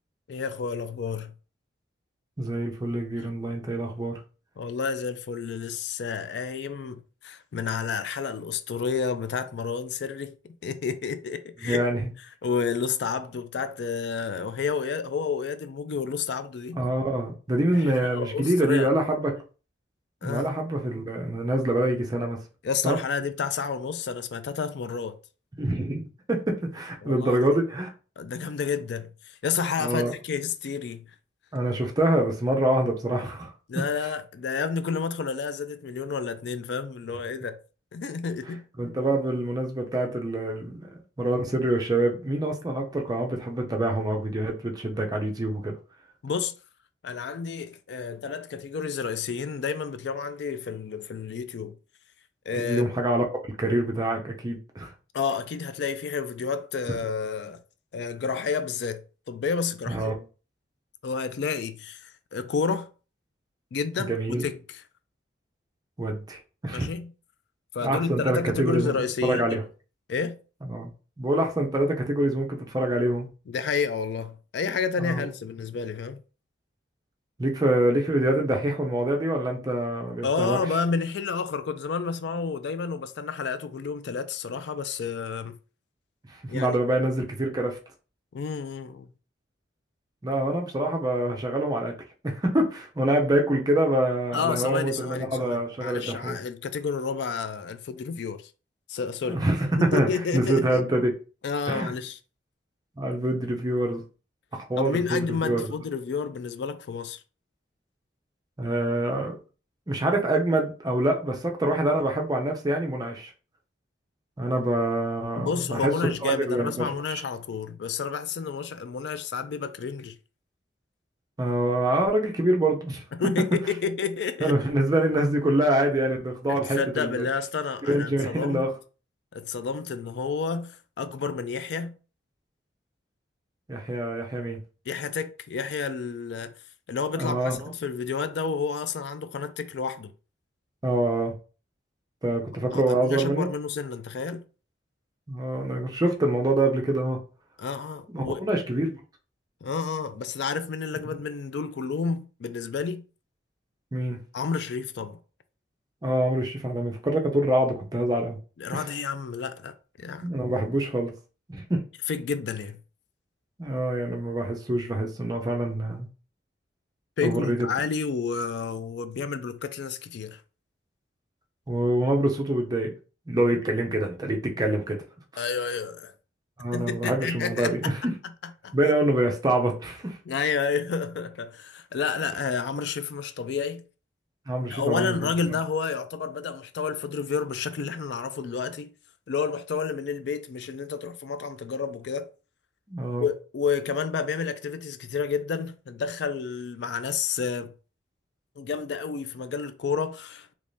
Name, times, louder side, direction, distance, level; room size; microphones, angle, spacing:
voice 1, 0.3-1.3 4.6-10.4 10.6-11.8 12.4-16.8 17.7-18.9 20.2-20.5 22.6-25.2 27.0-27.4 28.2-31.1 33.7-37.6 37.9-38.6 46.2-46.5 47.0-51.8 52.5-52.9 55.1-57.6 57.9-60.1 61.0-62.9 63.7-64.2 64.4-64.8 66.7-67.1 67.7-69.6 70.1-70.4 73.5-76.2 80.2-85.6 86.5-86.8 88.3-89.1 94.3-98.5 98.9-99.4 99.8-100.8 101.4-102.2 104.8-107.2 115.4-120.2 123.1-124.5 126.5-128.7 129.3-131.9 134.9-136.5 136.9-140.1 142.7-144.4 147.6-148.5 149.6-153.0 154.3-155.2 158.6-160.3 162.1-162.8 167.2-170.4 175.4-176.1 176.7-177.8 178.6-178.7 180.3-183.8 184.7-188.9 189.3-192.3 193.2-197.7 198.6-200.5, left 5 dB, 65° left, 0.3 m, -30 dB
voice 2, 2.4-4.2 11.6-12.0 16.8-19.4 20.2-22.4 22.8-23.0 25.6-26.0 26.3-27.9 29.8-30.1 31.5-33.5 38.8-45.8 52.5-54.9 59.9-60.2 64.1-64.5 66.0-66.9 67.8-69.0 69.2-69.6 70.7-70.9 71.2-73.3 75.0-75.3 77.4-80.6 86.5-87.8 90.2-91.9 92.2-96.4 99.2-101.1 101.7-101.9 103.0-104.0 104.7-105.7 108.6-109.4 109.9-113.3 114.4-115.9 116.2-117.2 121.4-123.0 124.4-127.3 127.9-128.7 133.7-134.6 137.2-137.5 140.8-141.3 142.2-143.5 145.3-147.2 148.1-149.0 153.9-154.2 156.0-158.4 158.7-158.8 160.2-161.1 161.5-161.8 163.6-166.1 167.2-167.7 171.7-172.9 173.3-175.0 175.3-175.4 176.6-178.1 178.7-180.2 184.5-185.2 192.9-193.3, right 1 dB, 20° right, 0.5 m, -25 dB
3.5 x 3.1 x 2.6 m
head